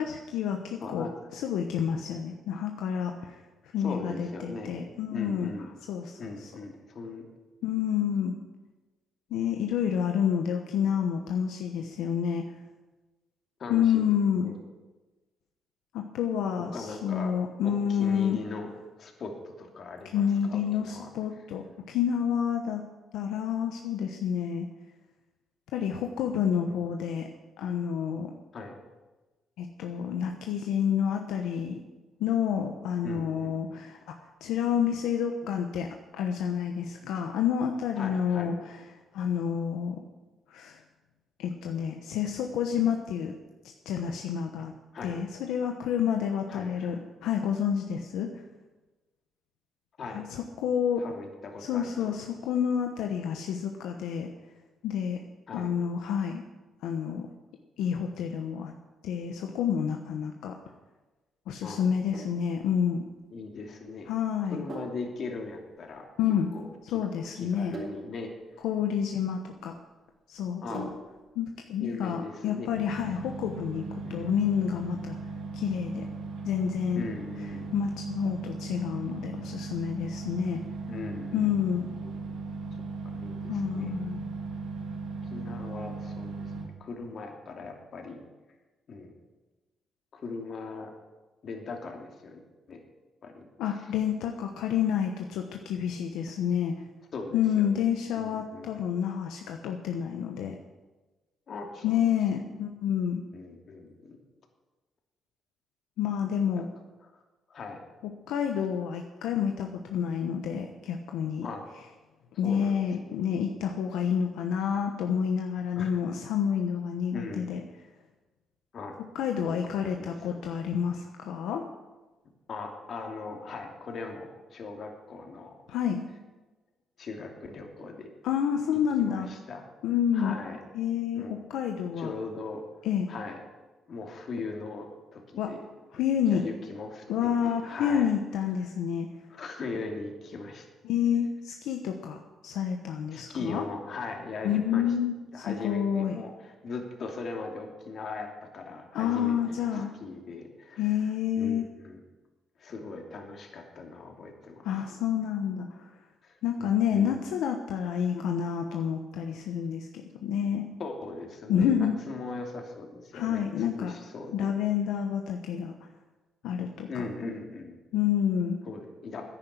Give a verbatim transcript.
式は結構すぐ行けますよね。那覇から船が出てて。うん、そうそうそう。うん。ね、いろいろあるので沖縄も楽しいですよね。う楽しいですん。ね。あとは、他なんかその、うお気に入りん、のスポットとかあおりますか、気に入りのス沖縄で？ポット、沖縄だったら、そうですね。やっぱり北部の方で、あの、はい。えっと、今帰仁のあたりの、あうんうん。の、あ、美ら海水族館ってあるじゃないですか。あのあたりの、はいはい。あの、えっとね、瀬底島っていうちっちゃな島があっはい。て、それは車で渡れる。はいはい。はい、ご存知です。あ、はい。そこ、多分行ったことそうそう、あります。そこのあたりが静かで、で、はい。あの、はい、あの、いいホテルもあって、そこもなかなかおすすああ、めですね。うん。いいですね。はい。車で行けるんやったらうん。結構気、そうです気ね。軽にね。郡島とか、そうそああ、う。海有名が、ですね。やっぱり、はい、北部に行くと海がまた綺麗で、全然うん街の方と違うのでおすすめですね。うん。うんううん。ん。そっか、いいでうすね。ん。沖縄、そうですね。車やからやっぱり、うん。車、レンタカーですよね。やっぱり。あ、レンタカー借りないとちょっと厳しいですね。そうですようん、ね。電車はうんうん。多分那覇しか通ってないので。あ、そうなんですねね。え、うん。うんうんうん。まあでも、だから、はい。北海道は一回も行ったことないので、逆に。あ、そうなんでねえ、すね。ねえ、行った方がいいのかなと思いながら、でも寒いのがうん。苦手で。あ、北海道は行そうかれたなんですね。ことありますか？あ、あの、はい。これも小学校のはい。修学旅行でああ、そう行きまなんだ。した。うん。はい。えー、北もう、ち海道は、ょうど、ええ、はい。もう冬の時わ、で、めっちゃ冬に、雪も降ってて、わあ、冬はい。に行ったんですね。冬に行きました。えー、スキーとかされたんでスすか？キーも、はい、やうーりましん、た。す初めて、ごい。もうずっとそれまで沖縄やったから、初めああ、てのスじゃあ、キーで、えうんえ、うん、すごい楽しかったのは覚えてます。あ、そうなんだ。なんかね、うん、夏だったらいいかなと思ったりするんですけどね。そうですね。夏も良さそうですよね。はい、なんか、涼しそうで。ラベンダー畑があるとうんか。うんうん。うん。そうです。いや、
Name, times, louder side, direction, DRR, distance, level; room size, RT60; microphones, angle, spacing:
voice 1, 0.0-1.1 1.3-3.4 3.7-5.5 5.9-6.2 7.6-8.4 9.3-12.4 13.7-14.5 15.9-18.4 20.1-22.8 23.1-24.7 25.7-27.3 27.6-28.3 29.6-31.8 32.2-34.1 34.4-35.9 36.1-38.8 39.1-40.0 40.5-40.8 41.4-43.4 43.8-44.7 45.0-48.3 50.0-51.0 51.6-54.3 54.8-55.2 55.5-56.4 56.8-57.3 57.8-58.7 59.0-60.6 61.5-63.0 64.1-64.6 66.2-66.5 66.9-67.7 68.6-69.7 70.3-70.9 71.3-75.2 75.5-76.0 76.4-77.1 77.7-80.6 81.3-81.9 83.5-84.2 93.6-96.7 97.3-100.6 101.8-103.2 106.0-106.7 108.3-111.5 112.4-117.6 119.1-121.6 125.7-126.0 128.2-129.3 129.8-130.4 130.7-131.2 131.5-132.1 132.8-133.1 135.4-135.5 135.9-136.4 137.1-139.1 140.8-143.6 144.4-146.2 148.9-149.9 150.8-151.6 154.6-155.9 156.4-160.7 161.5-161.9 163.1-163.9 164.3-165.9 166.4-167.0 167.9-168.6, left 8 dB, 90° left, 3 dB, 1.0 m, -29 dB
voice 2, 0.8-1.2 3.8-4.7 5.1-5.7 6.2-7.3 13.6-14.1 14.3-14.6 16.7-17.3 17.6-18.7 19.0-21.1 28.5-28.8 33.0-33.5 38.0-38.5 44.9-45.2 46.5-46.9 50.0-50.3 51.0-52.3 55.5-55.7 61.6-61.8 63.3-64.1 64.5-66.1 66.5-67.0 67.3-68.6 70.6-70.9 71.8-72.7 74.0-74.3 76.9-77.7 80.9-81.5 82.0-82.2 83.0-84.0 85.2-88.2 88.9-89.1 90.1-90.9 91.4-92.4 92.7-92.8 93.2-93.5 93.8-93.9 97.1-97.8 98.1-98.7 101.5-102.0 103.3-104.2 106.6-106.7 107.0-107.2 107.5-107.8 111.4-111.7 112.4-113.3 115.7-115.9 117.1-117.5 118.7-119.0 119.4-120.4 122.5-125.6 127.0-128.1 128.7-129.7 130.1-130.6 131.1-131.4 132.0-132.6 133.1-133.4 133.9-135.6 135.9-136.0 136.3-138.1 139.3-140.7 143.1-144.9 145.3-152.0 152.6-155.0 156.2-157.2 160.8-164.5 166.9-167.7 168.6-169.3, left 3 dB, 55° left, 3 dB, 2.7 m, -40 dB
Sink (filling or washing), 62.1-71.3, right 2 dB, 50° right, 4.5 m, -46 dB
sound 1, 72.7-86.7, right 3 dB, 75° right, 2.9 m, -37 dB
10.5 x 10.0 x 8.1 m, 1.2 s
cardioid pair, 90°, 0 cm